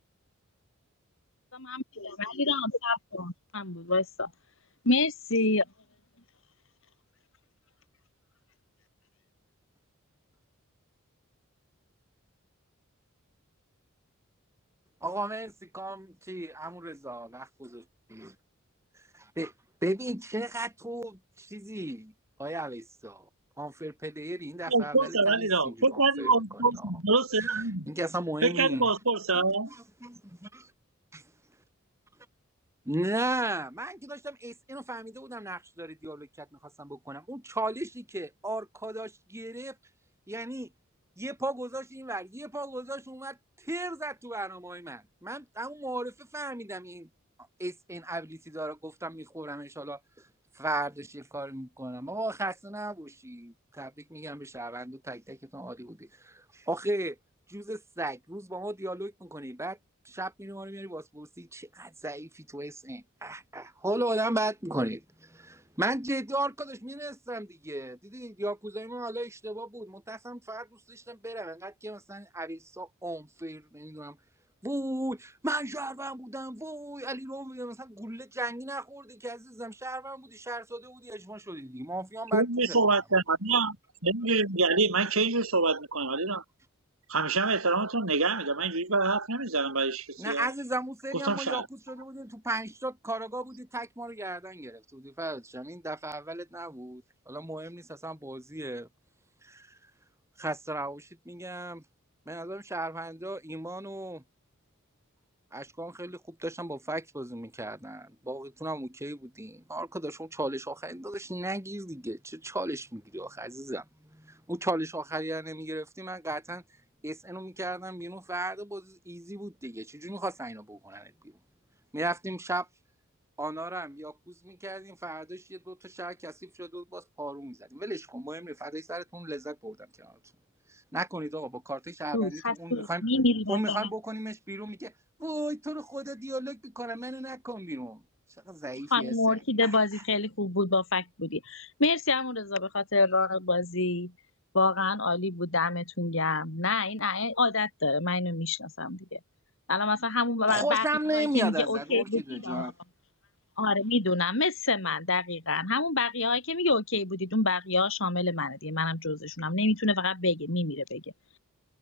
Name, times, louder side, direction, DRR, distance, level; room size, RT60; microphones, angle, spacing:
voice 1, 1.5-4.3 4.9-5.6 132.1-133.9 138.9-144.1 144.5-149.2 149.7-150.8 151.1-152.7 153.6-161.0, left 3 dB, 65° left, 5.3 m, -27 dB
voice 2, 15.0-17.8 18.1-18.3 19.0-19.5 19.8-22.1 22.4-23.3 23.6-26.3 27.9-28.9 29.7-30.7 31.1-31.2 32.9-36.5 36.8-39.8 40.3-40.7 41.2-47.1 47.6-50.0 50.5-57.2 57.5-59.8 60.0-74.2 74.6-82.8 90.2-98.9 99.4-99.8 100.4-101.8 102.3-104.2 105.5-113.8 114.1-116.6 117.0-121.3 121.9-122.7 123.4-130.1 130.7-133.0 133.5-134.9 135.2-138.0 138.5-139.8 150.5-152.7, right 1 dB, 15° right, 7.7 m, -36 dB
voice 3, 24.7-27.9 28.4-29.7 82.3-83.8 84.0-86.4 87.1-90.5 91.1-91.7, right 3 dB, 75° right, 7.8 m, -26 dB
open air
head